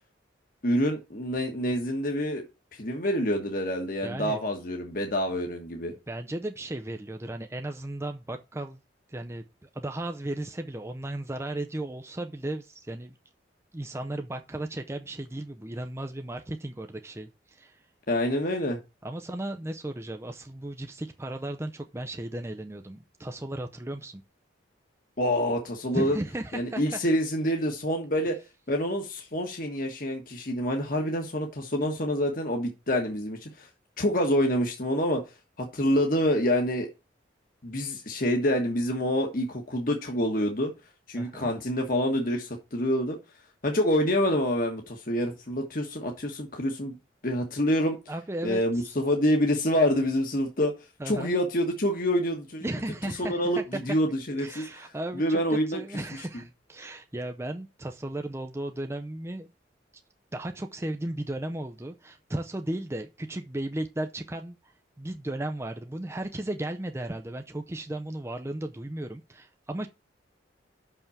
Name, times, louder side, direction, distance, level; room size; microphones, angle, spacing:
voice 1, 0.6-2.4 2.7-5.9 18.1-18.8 25.2-26.2 26.5-28.4 28.7-33.7 34.0-35.2 35.6-36.9 37.6-40.7 41.1-43.2 43.6-46.9 47.2-48.0 48.4-50.7 51.0-52.7 53.2-53.6 53.8-54.8 55.1-55.8 56.1-56.2, equal, 50° left, 1.4 m, -27 dB
voice 2, 4.0-4.4 6.1-8.8 9.1-13.1 13.7-17.9 19.0-24.2 25.9-27.0 41.1-41.5 48.1-48.9 51.0-51.3 52.6-53.8 54.4-59.5 60.3-69.9, right 1 dB, 15° right, 0.5 m, -35 dB
6.1 x 5.6 x 7.1 m
head